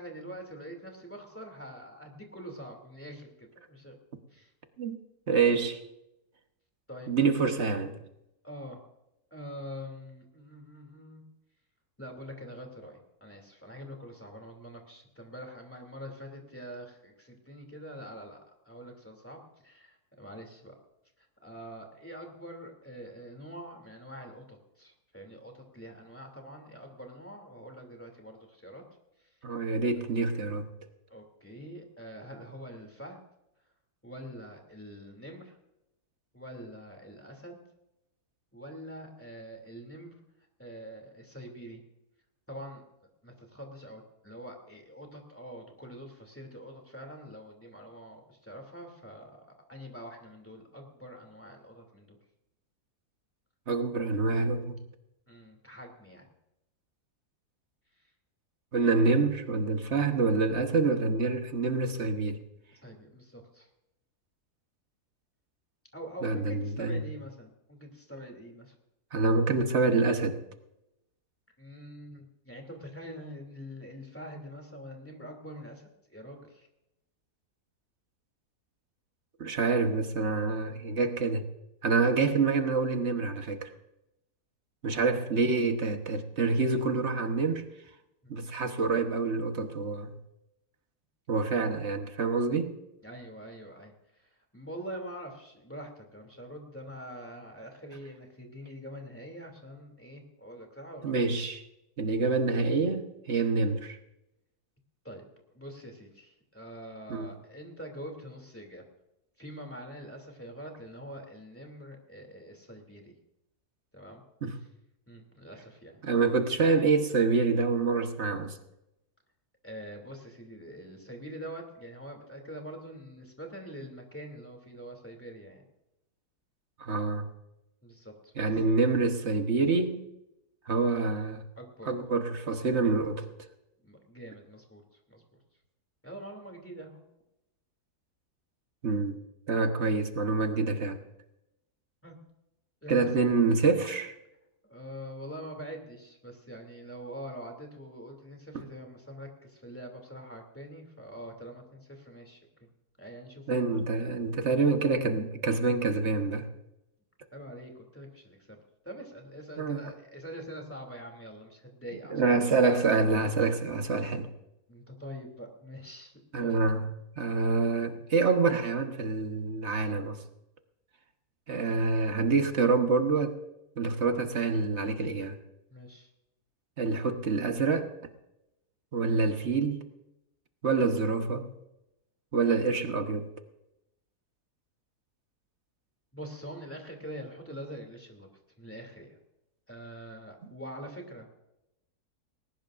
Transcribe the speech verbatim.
دلوقتي ولقيت نفسي بخسر ه- هديك كله صعب من الاخر كده مش ه- ماشي. طيب اديني فرصة يعني. اه أم... م- م- م. لا بقول لك انا غيرت رايي، انا اسف، انا هجيب لك كله صعب، انا ما اضمنكش انت امبارح الم- المره اللي فاتت يا خ- كسبتني كده، لا لا لا هقول لك سؤال صعب. معلش بقى. آه ايه اكبر آه آه، نوع من انواع القطط؟ فاهمني القطط ليها انواع طبعا، ايه اكبر نوع؟ وهقول لك دلوقتي برضو اختيارات. اه يا ريت دي اختيارات. اوكي، آه هل هو الفهد ولا النمر ولا الاسد ولا آه النمر آه السيبيري؟ طبعا ما تتخضش، او اللي هو إيه، قطط اه دول- كل دول فصيلة القطط فعلا، لو دي معلومة مش تعرفها، فأني بقى واحدة من دول أكبر أنواع القطط من دول. أكبر أنواع القطط. مم، كحجم يعني. قلنا النمر ولا الفهد ولا الأسد ولا النر... النمر السيبيري. سيبيري بالظبط. أو أو لا ده, ممكن تستبعد ده إيه مثلا، ممكن تستبعد إيه مثلا؟ أنا ممكن نستبعد الأسد. مم، يعني أنت متخيل إن ال- الفهد مثلا ولا النمر أكبر من الأسد يا راجل؟ مش عارف بس أنا جت كده. أنا جاي في دماغي إن أنا أقول النمر على فكرة. مش عارف ليه ت- ت- تركيزي كله راح على النمر. بس حاسه قريب أوي للقطط هو. هو فعلا يعني أنت فاهم قصدي؟ أيوه أيوه أيوه. والله ما اعرفش، براحتك، انا مش هرد، انا اخري انك تديني الاجابه النهائيه عشان ايه اقول لك صح ولا غلط. ماشي. الإجابة النهائية هي النمر. طيب بص يا سيدي، آه، مم. انت جاوبت نص اجابه، فيما معناه للاسف هي غلط، لان هو النمر آه، آه، السيبيري. تمام. مم، للاسف يعني. أنا ما كنتش فاهم إيه السيبيري ده، أول مرة أسمعه أصلا. آه، بص يا سيدي، السيبيري دوت يعني هو بيتقال كده برضو نسبه للمكان اللي هو فيه، اللي هو سيبيريا يعني. آه. بالظبط يعني بس. النمر السيبيري هو اكبر. أكبر فصيلة من القطط. جامد، مظبوط مظبوط. يلا معلومه جديده اهو. مم. ده كويس، معلومة جديدة فعلا. ها. كده يلا اسأل. اتنين صفر. أه والله ما بعدش، بس يعني لو اه لو عديت وقلت اتنين صفر تمام، بس انا مركز في اللعبة بصراحة عجباني، فاه طالما اتنين صفر ماشي اوكي. يعني شوف لا ال... انت انت تقريبا كده كد- كسبان كسبان بقى. عيب عليك، قلت لك مش هتكسبني. طب اسأل اسأل كده، آه. اسأل أسئلة صعبة يا عم، يلا مش هتضايق عشان لا هسألك سؤال لا هسألك سؤال سؤال حلو. انت طيب بقى ماشي يلا. آه. آه. ايه أكبر حيوان في العالم أصلا؟ آه. هديك اختيارات برضو هت- الاختيارات هتسهل عليك الإجابة. ماشي. الحوت الأزرق ولا الفيل ولا الزرافة ولا القرش الأبيض؟ بص هو من الاخر كده، يا الحوت الازرق يا القش الابيض من الاخر يعني. أه وعلى فكرة،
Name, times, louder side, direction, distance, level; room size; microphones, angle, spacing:
voice 1, 0.0-3.9 4.3-4.5 6.9-7.1 8.4-8.8 9.3-11.2 12.0-18.4 18.7-20.8 21.2-28.8 29.2-29.6 31.1-33.2 34.0-35.6 36.3-37.6 38.5-40.2 40.6-41.8 42.5-42.8 43.2-52.2 55.3-56.3 62.8-63.7 65.9-68.7 71.6-76.7 88.2-88.3 91.3-91.5 93.0-93.9 94.2-101.1 105.0-105.2 105.5-108.8 109.4-113.2 113.9-114.2 114.5-114.7 115.1-116.0 119.6-125.6 127.8-128.5 131.6-132.0 133.8-134.8 135.1-135.2 136.0-137.0 142.0-142.2 142.8-143.3 144.6-152.7 153.0-153.8 157.3-158.6 158.8-162.5 164.7-166.5 175.7-176.1 186.1-188.3 188.6-189.2 189.7-191.3, equal, 10° left, 2.7 m, -45 dB
voice 2, 5.3-5.8 7.1-8.0 29.4-30.7 53.7-54.8 58.7-62.4 66.2-67.0 69.1-70.4 79.4-81.5 81.8-83.7 84.8-87.7 88.3-90.1 91.3-92.8 101.0-101.7 102.0-104.0 107.1-107.3 114.4-114.6 116.0-118.6 126.8-127.3 128.4-130.0 130.7-131.4 131.8-133.3 138.8-139.2 139.5-141.0 142.9-144.1 148.5-148.6 153.5-156.5 159.6-159.8 162.1-164.3 166.3-166.9 167.2-170.2 171.5-173.4 173.8-175.4 176.8-177.9 178.9-179.8 180.6-181.5 182.3-183.3, right 4 dB, 45° right, 1.3 m, -27 dB
20.0 x 18.0 x 2.6 m
omnidirectional pair, 1.7 m